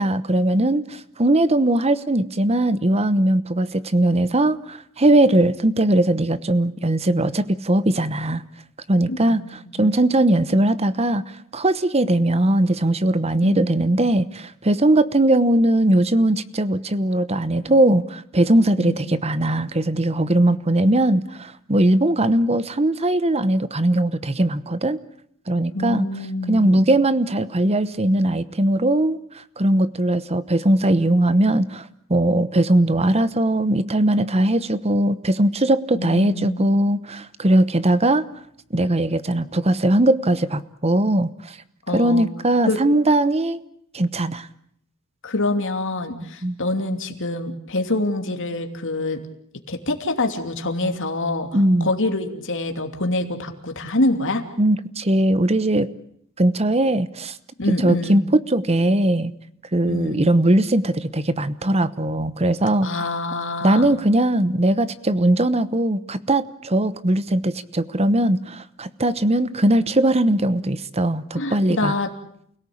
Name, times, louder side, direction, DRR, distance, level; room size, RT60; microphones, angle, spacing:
voice 1, 0.0-8.4 8.9-9.4 9.8-11.2 11.5-25.0 25.5-26.1 26.5-38.3 38.7-41.6 41.9-43.6 43.9-44.5 46.4-46.6 51.5-51.9 54.6-55.9 56.4-57.4 57.7-59.3 59.7-62.9 63.6-71.9, right 1 dB, 30° right, 14 dB, 1.0 m, -20 dB
voice 2, 9.1-9.5 9.8-9.9 13.4-13.7 18.8-18.9 25.7-26.8 35.9-36.7 41.9-42.3 42.7-42.8 45.2-49.2 49.7-51.5 51.8-54.4 57.6-58.2 59.9-60.3 62.8-63.9 71.4-72.1, left 2 dB, 60° left, 5 dB, 2.9 m, -25 dB
29.0 x 17.5 x 8.6 m, 0.69 s
head